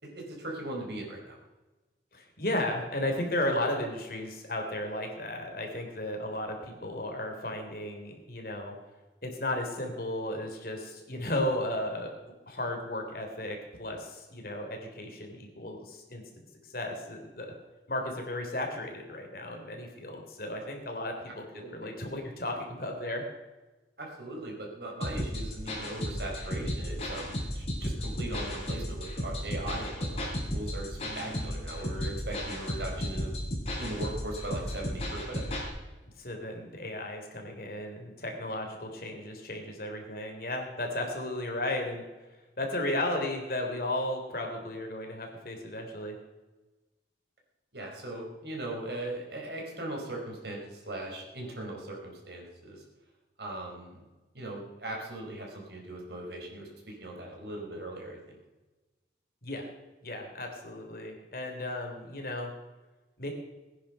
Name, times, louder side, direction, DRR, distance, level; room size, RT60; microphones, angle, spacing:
voice 1, 0.0-1.4 21.3-21.9 24.0-33.3 33.8-35.4 47.7-52.8 53.4-54.0 54.3-58.4, right 1 dB, 65° right, 0 dB, 4.7 m, -39 dB
voice 2, 2.1-8.7 9.2-12.1 12.5-16.2 16.6-17.5 17.9-23.2 31.0-31.5 36.2-42.0 42.6-46.1 59.4-59.7 60.0-62.5 63.2-63.3, left 1 dB, 55° left, 2 dB, 3.3 m, -34 dB
sound 1, 25.0-35.7, equal, 35° left, 4.5 m, -34 dB
19.5 x 10.0 x 5.7 m, 1.2 s
head